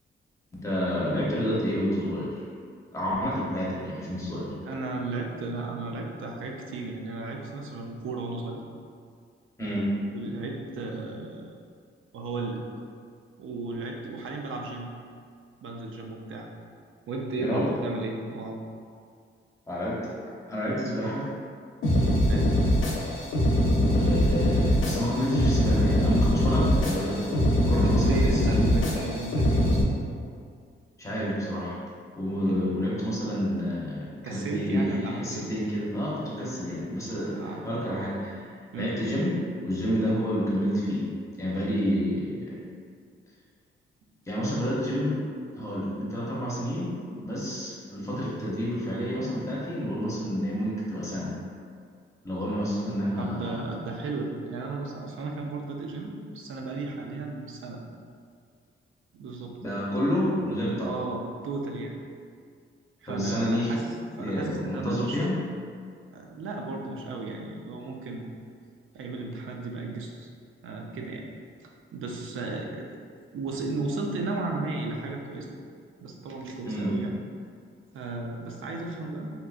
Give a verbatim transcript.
انت لعبت رياضات ايه وانت صغير؟ او عامه في حياتك يعني مش وانت صغير. انا لعبت لا انا لعبت حاجات كتير، يعني انا لعبت مثلا كوره وانا صغير. امم. لعبت آه، وهقول لك. ولعبت وحاليا بلعب جيم، بنزل جيم وبتاع. وانت ايه يا كنت راجل، بتعمل ايه؟ اه. انا لعبت انا لعبت سباحه. ايه؟ آه، بس ما كملتش السباحه، يعني انا ما كنتش بلعب في الرياضات الكره ايه المصريه اللي يعني. خلاك تحب السباحه؟ مش عارف بصراحه. و... ولعبت مثلا آه، كسلت يعني كاراتيه ولا عملت ايه؟ حصتين كده، اه كنت مكسل يعني. بس اقول لك على حاجه، امم. لعبت جيم، والجيم ده هو اللي كملت فيه. يعني بقالي يعني مثلا بدأت جيم هقول لك من ثلاث أربع سنين، بس فترة التدريب الفعلية مثلا بتاعتي نقول مثلا إن هي ممكن تبقى سنة، لو قلنا مثلا إن طب ده إحنا. ده حلو ده، يعني انا بس اصل انا كان برضه بادئ جيم، بس انا بقالي حاليا سنه بالظبط. ده كله من غير الطلعة؟ اه توتال يعني. طب السنة فانا دي حاسس فانا حاسس آه، ان انا منتظم فيها؟ لا برضه مش قوي، يعني اللي هو ممكن ايام الامتحانات دي بقى اجزت آه كده يعني. بس آه، وص- إن وصلت نوعا ما إلى حاجة كويسة، بس طبعا مش كويسة قوي مم. يعني. آه بس عايز أفهم بقى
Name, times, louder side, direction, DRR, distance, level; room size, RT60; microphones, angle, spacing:
voice 1, 0.5-2.4 2.9-4.6 9.6-9.9 17.4-17.7 19.7-20.1 20.5-21.3 23.8-28.7 31.0-31.8 32.2-39.3 39.6-41.1 41.4-42.5 44.3-45.2 45.6-51.3 52.2-53.7 59.6-60.9 63.1-63.7 64.2-65.4 76.6-77.0, equal, 15° left, -7 dB, 0.7 m, -29 dB
voice 2, 4.6-8.6 10.1-11.6 12.1-12.6 13.4-14.9 15.6-16.5 17.1-18.6 22.2-22.6 27.8-29.8 32.4-32.6 34.2-35.5 37.3-37.6 38.7-39.0 53.2-57.8 59.1-59.6 60.8-62.0 63.0-65.3 66.1-68.3 68.9-70.3 70.6-71.2 71.9-72.8 73.3-75.5 76.0-77.2 77.9-79.3, right 3 dB, 75° right, 1 dB, 0.5 m, -34 dB
sound 1, 21.8-29.8, equal, 80° left, 0.6 m, -23 dB
3.6 x 2.8 x 2.4 m, 2.2 s
wide cardioid pair, 180°, 21 cm